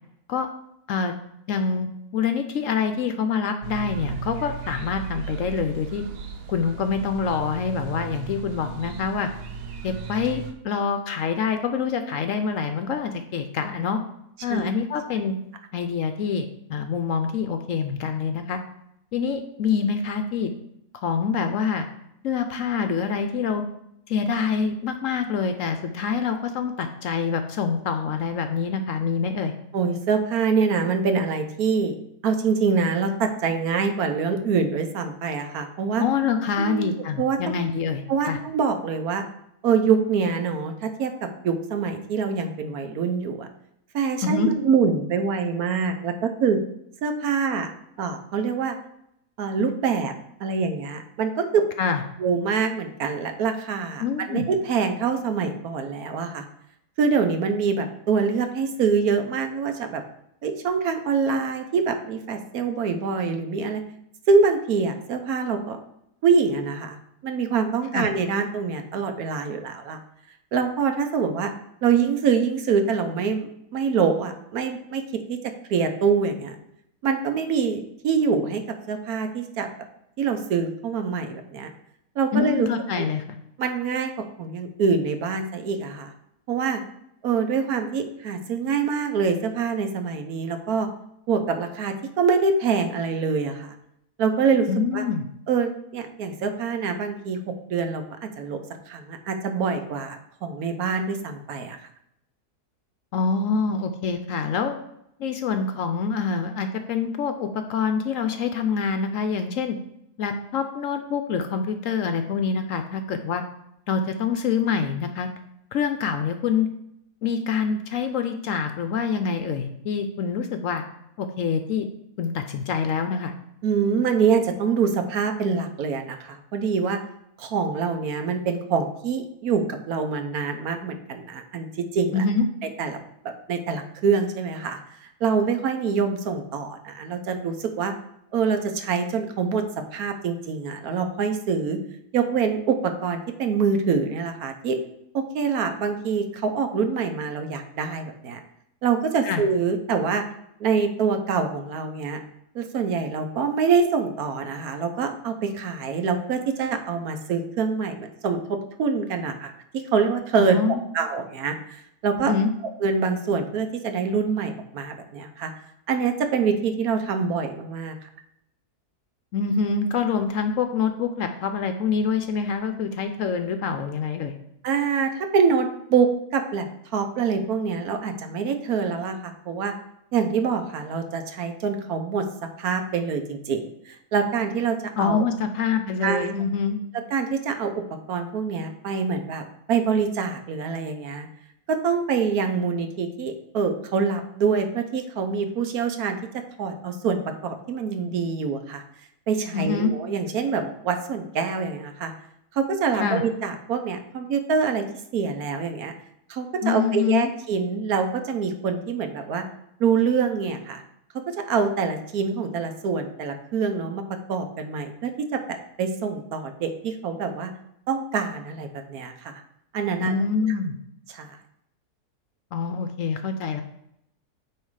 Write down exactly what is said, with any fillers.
ก็ อ่า อย่างมูลนิธิอะไรที่เขามารับได้เนี่ย เขาก็สามารถนำไปได้เลย โดยที่คุณก็ไม่ต้องรอให้แบบว่า อย่างที่คุณบอกนะคะว่า เก็บไว้รอขายได้ ก็ไม่รู้จะขายได้เมื่อไร มันก็อาจจะเกะกะอะเนาะ เอใช่อ อันนี้ก็เป็น ค่ะ ไอเดียที่ อ่า มุมมองที่โอเคเหมือนกันเลยนะคะ ทีนี้มีไหมคะที่ของแบบว่าเสื้อผ้า หรืออะไรที่เราเสียดายมาก ๆ เลย แต่สุดท้ายเราก็ต้องตัดใจแบบส่งต่อ อะไรแบบนี้น่ะค่ะ มีไหมเอ่ย? โอ๊ย เสื้อผ้าเนี่ยนะ มันเป็นอะไรที่ เอาจริง ๆ นะ เราตัดใจง่ายกว่าเรื่องอื่นด้วยซ้ำไปอะค่ะ เพราะว่า อ๋อ เหรอคะ ดีจัง เพราะว่าตยั้อง งไงดีเอ่ย? เพราะว่าค่ต้อะ งบอกเลยว่า เออ ยุคเนี้ยเนาะ ถ้าเทียบกับยุคสมัยที่เรายังเป็นวัยรุ่นอยู่อะ แฟชอือั่นฮึ มันหมุนไปไวมาก แล้วก็คือเสื้อผ้า เอ่อ เขาเรียกว่า เอ่อ รูปแบบ อะไรอย่างเงี้ย มันก็คือ ค่ะ เร็วมากเหมือนกัน และราคาออืะมันไม่ได้ม แพงเท่าสมัยก่อนแล้วอะค่ะ คือเดี๋ยวนี้มันมีแบบตัวเลือกให้ซื้อเยอะมาก ไม่ว่าจะแบบ เฮ้ย ช่องทางออนไลน์ที่แบบมี Flash Sale บ่อย ๆ หรือมีอะไร ซึ่งบางทีอะเสื้อผ้าเราก็ ผู้หญิงอะนะคะ มันมีความต้องคก่าระ ในด้านตรงเนี้ยตลอดเวลาอยู่แล้วล่ะ แล้วพอถ้าสมมุติว่า เรายิ่งซื้อ ๆ แต่เราไม่ ไม่โละอะ ไม่ ไม่คิดที่จะเคลียร์ตู้ อย่างเงี้ย มันก็ไม่มีที่อยู่ให้กับเสื้อผ้าที่จะแบบ ที่เราซื้อเข้ามาใหม่แบบเนี้ย เราอืม เข้ก็เลยรู้สาึกว่า ใจเลยค่ะ มันง่ายกว่าของอย่างอื่นในบ้านเสียอีกอะค่ะ เพราะว่า เออ ด้วยความที่หาซื้อง่ายมากเลยเสื้อผ้าในสมัยนี้ แล้วก็บวกกับราคาที่ก็ไม่ได้แพงอะไรเลยอะค่ะ เราก็เลยรูอื้สึกว่า ม เออ เนี่ย อย่างเสื้อผ้านะ บางที หก เดือนเราก็อาจจะโละสักครั้งอะ อาจจะบ่อยกว่าของในบ้านด้วยซ้ำไปอะค่ะ อ๋อ โอเคค่ะ แล้วในส่วนของ อ่า อาจจะเป็นพวกอุปกรณ์ที่เราใช้ทำงานนะคะ อย่างเช่น แล็ปท็อป โน้ตบุ๊ก หรือคอมพิวเตอร์ อะไรพวกนี้น่ะค่ะ ถ้าเกิดว่าเราจะต้องซื้อใหม่นะคะ เครื่องเก่าเนี่ยคุณมีการใช้บริจาค หรือว่ายังไงเอ่ย? ที่คุณรู้สึกว่า โอเค ที่คุณตัดสินใจแล้วน่ะค่ะ อืม อันนี้อาจจะต้องดูสภาพเป็นหลักเลยอะนะคะ พอดีว่าของเหล่าเนี้ยมันเป็นของที่อยู่กับเรามานานมากเหมือนกันนะ อันที่จริงอแืลอฮ้ึ วในแต่ละแบบ ในแต่ละเครื่อง ใช่ไหมคะ เราไม่ค่อยนิยมส่งต่อนะ เราจะรู้สึกว่า เออ เราจะใช้จนเขาหมดสภาพจริง ๆ อะ แล้วเราค่อยซื้อ ยกเว้นอุปกรณ์ที่เป็นมือถือเนี่ยแหละค่ะ ที่โอเคล่ะ บางทีเขาออกรุ่นใหม่มาเราอยากได้แบบเนี้ย เราก็จะคซ่ืะ ้อ แต่ว่าในตัวเก่าของเรา เงี้ย คือส่วนใหญ่เราก็ไม่ได้ส่งต่อนะคะ เราก็เอาไปขาย แล้วเพื่อที่จะเอามาซื้อเครื่องใหม่ เหมือนสมทบทุนกันน่ะค่ะ ที่เขาเรียกว่าเทอ๋ิร์นของอ เก่า อย่างเงี้ย เรากอื็อฮึ เก็บเงินบางส่วนเพื่อที่จะได้รุ่นใหม่ออกมาแบบเนี้ยค่ะ อันเนี้ยจะเป็นวิธีที่เราทำบ่อยมาก ๆ ค่ะ อือฮึ ก็รวมทั้งพวกโน้ตบุ๊ก แล็ปท็อป อะไรพวกนี้ด้วยใช่ไหมคะ? ก็คือใช้เทิร์นหรือเปล่า หรือยังไงเอ่ย? อา ถ้าเป็นโน้ตบุ๊กกับแล็ปท็อป อะไรพวกเนี้ย เราอาจจะไม่ได้เทิร์นแล้วล่ะค่ะ เพราะว่าอย่างที่บอกค่ะ เราจะใช้จนเขาหมดสภาพไปเลยจริง ๆ แล้วการที่เราจะเออ๋อ า หมดสภาพไปใเลช่ ย อือฮึ แล้วการที่จะเอาอุปกรณ์พวกเนี้ยไปเหมือนแบบไปบริจาค หรืออะไรอย่างเงี้ย ก็ต้องไปยังมูลนิธิที่ เอ่อ เขารับด้วย เพื่อที่เขามีผู้เชี่ยวชาญที่จะถอดเอาส่วนประกอบที่มันยังดีอยู่อะค่ะไปใชอื้อฮึ เนาะ อย่างเช่น แบบวัดสวนแก้ว อย่างเงี้ยค่ะ เขาก็จะรคับ่บริะ จาคพวกเนี้ย คอมพิวเตอร์อะไรที่เสียแล้ว อย่างเงี้ย เขาก็อืจะเอาไปแยกม ชิ้น แล้วก็จะมีคนที่เหมือนแบบว่ารู้เรื่องเนี่ยค่ะ เขาก็จะเอาแต่ละชิ้นของแต่ละส่วน แต่ละเครื่องเนาะ มาประกอบกันใหม่ เพื่อที่จะแบบไปส่งต่อเด็กที่เขาแบบว่าต้องการ อะไรแบบเนี้ยค่ะ อันนั้นอน่ะ ทำ ม ใช่ อ๋อ โอเค เข้าใจแล้ว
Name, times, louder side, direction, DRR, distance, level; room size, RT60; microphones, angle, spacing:
voice 1, 1.5-6.0 6.5-9.3 9.8-14.0 14.4-15.3 15.7-18.6 19.1-20.5 21.0-21.9 22.2-23.6 24.1-29.5 36.0-38.4 44.2-44.5 51.8-52.0 54.0-54.5 67.9-68.1 82.3-83.2 94.7-95.2 103.1-104.8 105.2-109.8 110.2-113.4 113.9-115.3 115.7-116.7 117.2-120.8 121.2-121.9 122.2-123.3 132.1-132.5 149.2-149.4 160.4-160.8 162.2-162.5 169.3-174.3 185.0-186.8 199.5-199.9 202.9-203.2 206.6-207.3 220.0-220.7 222.5-223.6, left 6 dB, 70° left, 8 dB, 0.8 m, -25 dB
sound 1, 3.6-10.5, right 7 dB, 90° right, 1.4 m, -35 dB
voice 2, 29.7-32.0 32.2-36.0 36.6-37.6 38.1-39.2 39.6-43.5 43.9-46.6 47.0-47.7 48.0-48.8 49.4-50.1 50.4-51.6 52.2-56.4 57.0-60.0 60.4-63.8 64.3-65.8 66.2-67.0 67.2-70.0 70.5-71.5 71.8-75.4 75.7-76.5 77.0-78.6 78.9-79.7 80.2-81.7 82.2-82.7 82.9-83.1 83.6-84.1 84.4-86.1 86.5-86.8 87.2-90.9 91.3-93.7 94.2-94.7 94.9-95.0 95.5-101.8 123.6-127.0 127.4-132.2 132.8-133.0 133.5-134.8 135.2-137.9 138.3-139.6 139.9-141.8 142.1-144.8 145.1-148.4 148.8-150.2 150.6-152.2 152.5-160.6 160.9-162.3 162.8-165.5 165.9-168.1 174.6-176.7 176.9-179.7 180.1-182.3 182.6-185.2 186.0-186.3 186.9-191.3 191.7-196.2 196.6-198.8 199.3-202.1 202.5-204.9 205.1-205.9 206.3-209.4 209.8-210.8 211.3-217.5 217.9-219.4 219.7-220.1 221.1-221.4, right 5 dB, 70° right, 7 dB, 1.2 m, -25 dB
8.9 x 3.1 x 4.8 m, 0.77 s
omnidirectional pair, 1.7 m